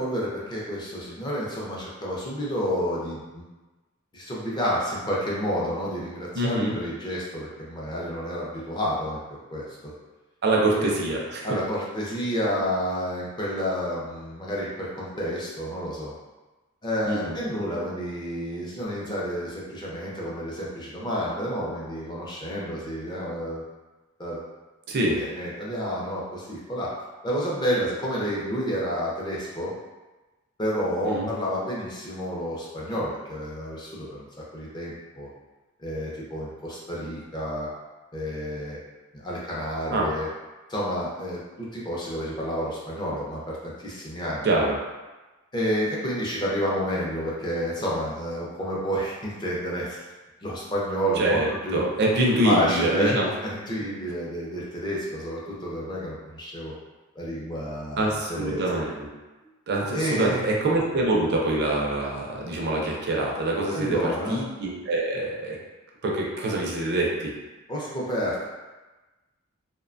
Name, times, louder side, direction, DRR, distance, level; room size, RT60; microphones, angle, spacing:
voice 1, 0.0-3.5 4.1-9.2 9.5-9.9 10.7-10.9 11.4-16.1 16.8-23.7 24.2-24.4 25.2-26.9 27.2-29.7 30.6-34.3 34.5-35.3 35.8-37.7 38.1-38.8 39.1-40.3 40.7-44.5 45.5-50.0 50.4-51.8 52.4-53.1 53.4-56.7 57.2-58.6 59.9-60.5 63.7-64.4 67.7-68.5, equal, 20° left, -5 dB, 0.5 m, -30 dB
voice 2, 6.3-6.8 10.4-11.6 17.0-17.4 24.9-25.2 31.0-31.3 39.9-40.1 44.4-44.8 51.2-53.3 58.0-59.1 59.7-65.6 66.0-67.3, right 2 dB, 50° right, -1 dB, 0.4 m, -25 dB
2.7 x 2.1 x 2.5 m, 1.2 s
head